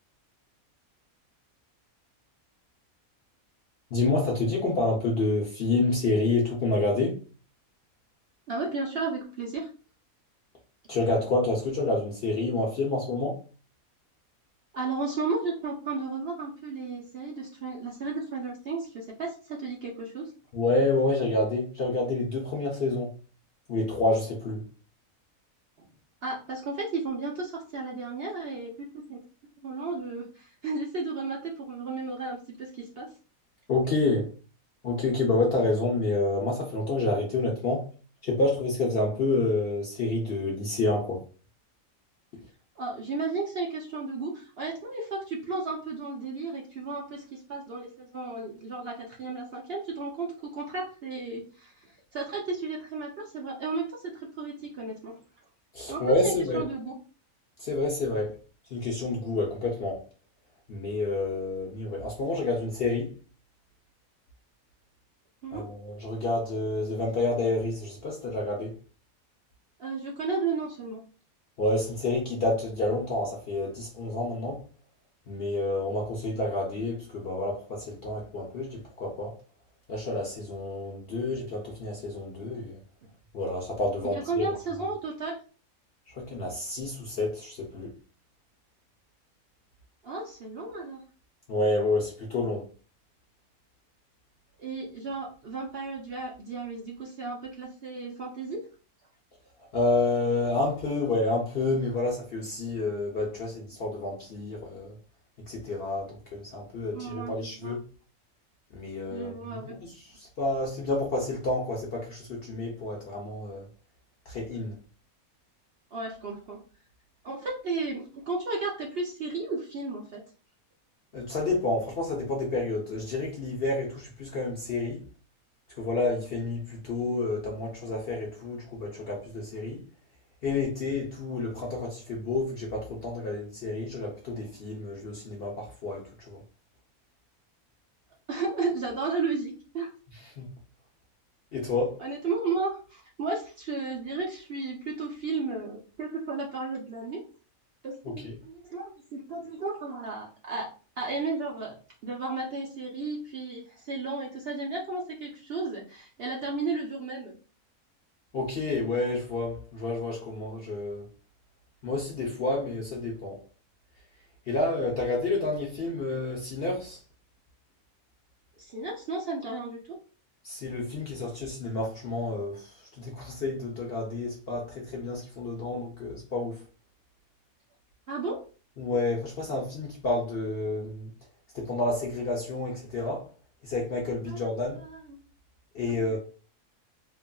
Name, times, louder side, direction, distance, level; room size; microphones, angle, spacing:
voice 1, 3.9-7.2 10.9-13.4 20.5-23.1 23.7-24.6 33.7-34.3 34.8-37.9 38.2-41.2 55.7-56.6 57.6-58.3 58.7-60.0 60.7-63.1 65.5-68.8 71.6-74.6 75.3-79.4 79.9-82.8 83.3-84.5 86.1-87.9 91.5-92.7 99.7-104.9 105.5-107.8 108.7-113.7 114.3-114.7 121.1-125.0 125.8-129.8 130.4-136.4 140.4-140.5 141.5-142.0 148.0-148.3 158.3-161.1 161.8-163.4 164.5-167.0 170.4-176.6 178.8-181.1 181.5-183.3 183.6-184.8 185.7-186.2, left 2 dB, 60° left, 0.6 m, -29 dB
voice 2, 8.5-9.7 14.7-20.3 26.2-29.2 29.6-33.1 42.8-55.2 55.9-56.9 65.4-65.7 69.8-71.0 84.0-85.3 90.0-91.0 94.6-98.6 106.9-107.7 109.1-109.8 115.9-116.6 117.2-120.2 138.3-139.9 142.0-147.2 147.8-150.7 151.0-151.7 152.0-157.4 168.6-170.0 178.1-178.4 184.3-184.4 184.8-185.2 185.9-186.2, right 3 dB, 60° right, 0.7 m, -34 dB
2.9 x 2.4 x 2.2 m
omnidirectional pair, 1.5 m